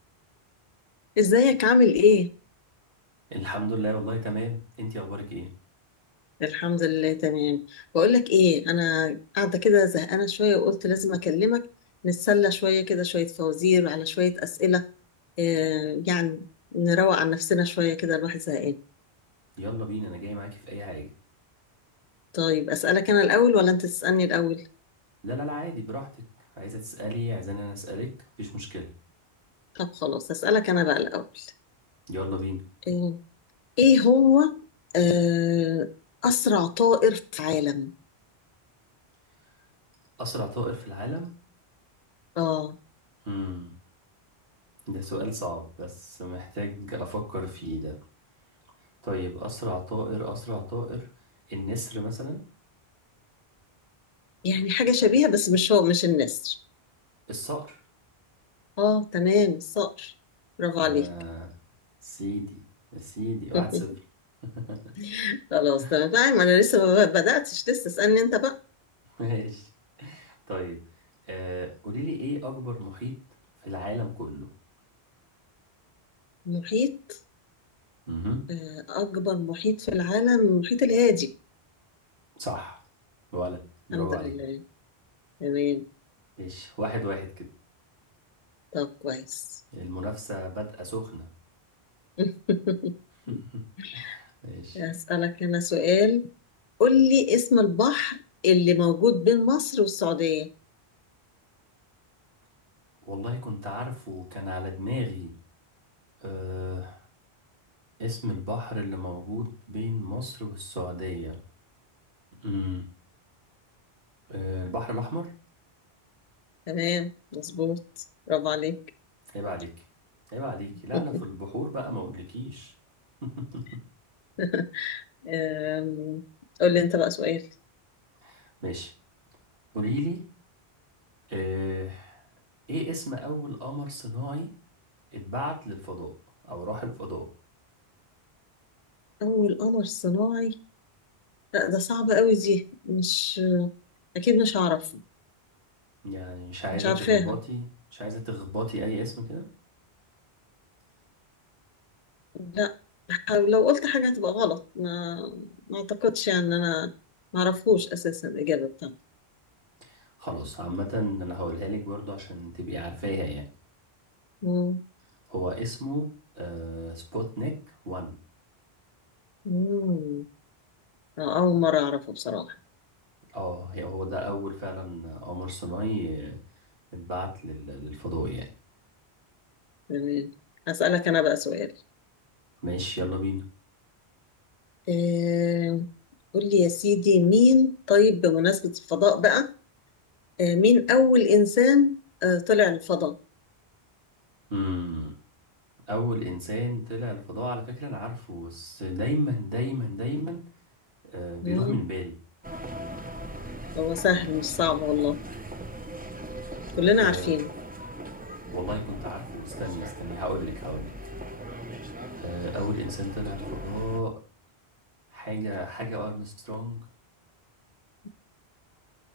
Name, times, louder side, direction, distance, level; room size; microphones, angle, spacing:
voice 1, 1.2-2.3 6.4-11.7 12.0-14.8 15.4-16.4 16.7-18.7 22.3-24.6 29.8-31.5 32.9-33.2 33.8-34.6 34.9-35.9 36.2-37.9 42.4-42.8 54.4-56.6 58.8-60.1 60.6-61.1 63.5-63.8 65.0-68.6 76.5-77.2 78.5-81.3 83.9-84.6 85.4-85.8 88.7-89.4 92.2-92.9 93.3-93.4 93.8-94.2 94.7-96.3 96.8-98.2 98.4-100.5 116.7-117.8 118.3-118.8 120.9-121.2 124.4-126.2 126.6-127.5 139.2-140.5 141.5-143.7 144.1-145.0 146.7-147.4 152.4-152.7 153.1-156.9 157.3-158.9 164.4-164.8 169.5-170.3 171.2-172.5 179.9-180.3 180.7-181.7 184.9-185.9 186.3-189.5 190.4-193.1 201.4-201.8 203.7-205.2 206.8-207.5, left 6 dB, 55° left, 0.5 m, -23 dB
voice 2, 3.3-5.5 19.6-21.1 25.2-26.1 26.6-28.1 28.4-28.9 32.1-32.6 40.2-41.3 43.3-43.7 44.9-48.0 49.0-51.1 51.5-52.4 57.3-57.8 60.8-61.5 62.0-62.6 62.9-63.9 64.6-64.8 65.8-66.0 69.2-69.7 70.0-70.8 71.3-73.2 73.6-74.5 78.1-78.4 82.4-82.8 83.3-83.6 83.9-84.3 86.4-87.5 89.7-91.3 93.3-93.6 93.9-94.8 103.0-105.3 106.2-107.0 108.0-111.4 112.3-112.9 114.3-115.3 119.3-119.7 120.3-122.7 123.2-123.6 128.2-128.9 129.7-130.2 131.3-132.2 132.7-134.5 135.1-136.1 136.4-137.3 146.0-147.6 147.9-149.4 159.8-163.5 165.3-167.6 167.8-168.1 173.3-176.4 176.9-178.5 182.6-183.4 194.5-195.1 195.9-200.4 201.0-202.2 207.0-207.4 208.5-210.9 212.2-214.2 215.1-216.8, equal, 65° right, 2.2 m, -33 dB
sound 1, 202.4-214.0, right 1 dB, 15° right, 0.4 m, -39 dB
9.1 x 6.5 x 3.0 m
omnidirectional pair, 1.1 m